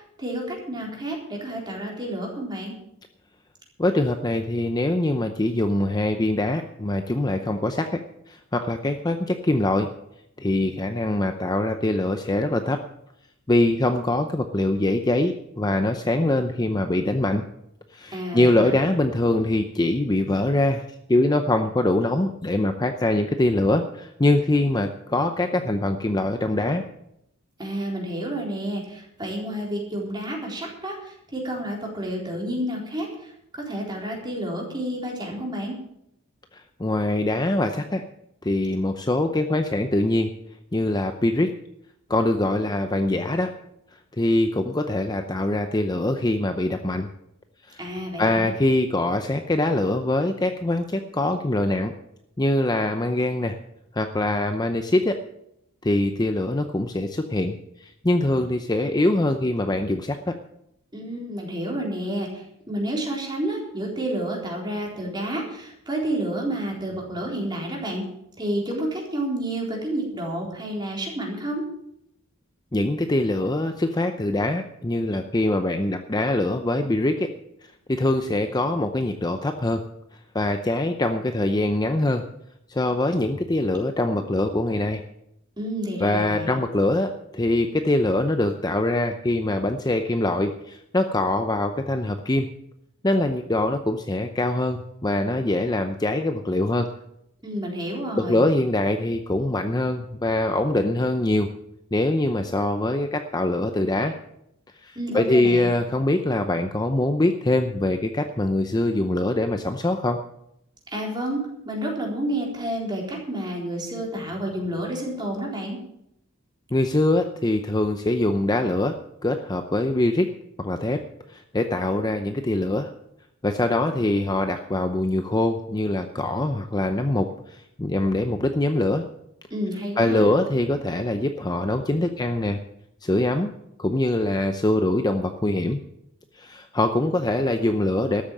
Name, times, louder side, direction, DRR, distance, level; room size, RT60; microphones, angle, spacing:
voice 1, 0.2-2.7 18.1-18.8 27.6-35.8 47.8-48.5 60.9-68.0 68.4-71.6 85.6-86.6 97.4-98.5 105.0-105.7 110.9-115.8 129.5-130.3, right 1 dB, 20° right, -1 dB, 3.9 m, -30 dB
voice 2, 3.8-8.0 8.3-9.9 10.4-12.8 13.5-17.4 17.9-26.8 36.8-38.0 38.4-40.3 40.7-41.5 42.1-43.5 44.2-47.1 47.7-47.8 48.2-51.9 52.4-53.6 53.9-55.2 55.8-60.4 72.7-77.3 77.9-79.8 80.3-82.2 82.7-85.0 86.0-92.5 93.0-96.9 98.2-101.5 101.9-104.2 104.8-110.2 116.7-118.9 119.2-120.3 120.6-121.0 121.3-122.9 123.4-129.0 130.0-132.6 133.0-133.5 133.8-135.8 136.3-138.2, left 1 dB, 20° left, 7 dB, 0.6 m, -23 dB
13.0 x 8.6 x 7.4 m, 0.79 s
head